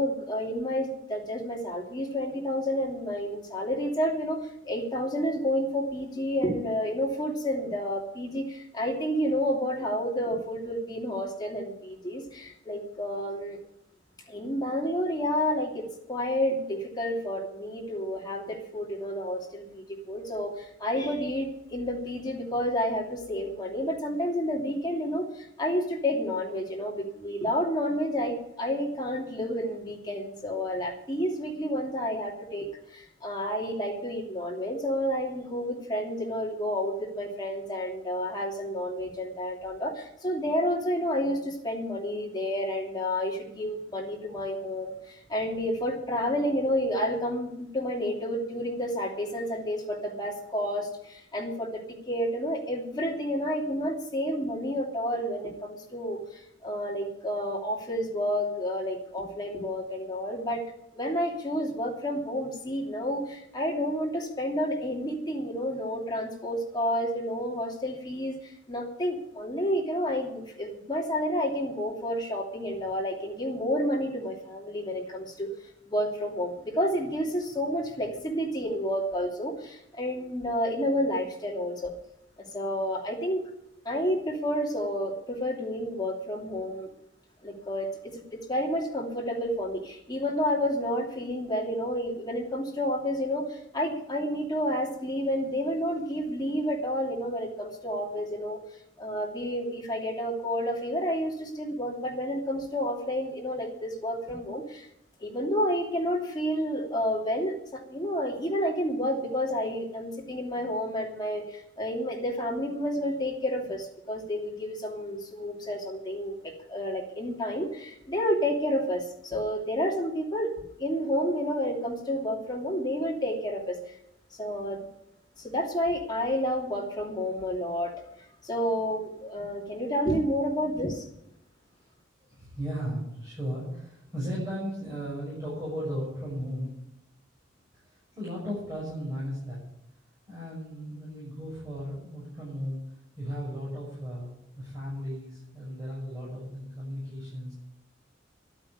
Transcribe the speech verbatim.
uh, in my that just my salary is twenty thousand, and my salary itself, you know, eight thousand is going for P G and uh, you know foods in the P G. I think you know about how the food will be in hostel and P Gs, like um, in Bangalore, yeah, like it's quite difficult for me to have that food, you know, the hostel P G food. So I would eat in the P G because I have to save money. But sometimes in the weekend, you know, I used to take non-veg, you know, bec- without non-veg, I, I can't live in weekends. So I'll at least weekly once I have to take, uh, I like to eat non-veg. So I will go with friends, you know, I'll go out with my friends and uh, have some non-veg and that on top. So there also, you know, I used to spend money there, and uh, I should give money to my home. And if for traveling, you know, I'll come to my native during the Saturdays and Sundays for the bus cost and for the ticket, you know, everything. You know, I could not save money at all when it comes to uh, like uh, office work, uh, like offline work and all. But when I choose work from home, see now I don't want to spend on anything, you know, no transport cost, no hostel fees, nothing. Only, you know, I if, if my salary I can go for shopping and all. I can give more money to my family when it comes to work from home, because it gives us so much flexibility in work also, and uh, in our lifestyle also. So I think I prefer so prefer doing work from home. Like uh, it's, it's it's very much comfortable for me. Even though I was not feeling well, you know, when it comes to office, you know, I I need to ask leave and they will not give leave at all. You know, when it comes to office, you know, uh, we if I get a cold or fever, I used to still work. But when it comes to offline, you know, like this work from home, even though I cannot feel uh, well, so- you know, even I can work because I am sitting in my home, and my, uh, in my the family members will take care of us because they will give some soups or something, like uh, like in time they will take care of us. So there are some people in home, you know, when it comes to work from home, they will take care of us. So so that's why I love work from home a lot. So uh, can you tell me more about this? Yeah, sure. At the same time, uh, when you talk about the work from home, a lot of plus and minus that. And when we go for work from home, you have a lot of uh, the families, and there are a lot of the communications.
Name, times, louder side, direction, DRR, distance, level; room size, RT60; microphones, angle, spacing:
voice 1, 0.0-13.6 14.3-60.7 60.9-75.5 75.9-81.9 82.4-83.4 83.8-86.9 87.4-98.6 99.0-104.9 105.2-120.5 120.8-124.0 124.3-124.8 125.4-127.9 128.4-131.0, equal, 20° left, -1 dB, 2.8 m, -30 dB
voice 2, 132.3-136.7 137.7-139.6 140.3-142.8 143.2-147.5, equal, 20° right, -8 dB, 6.8 m, -36 dB
12.0 x 9.1 x 9.6 m, 0.79 s
head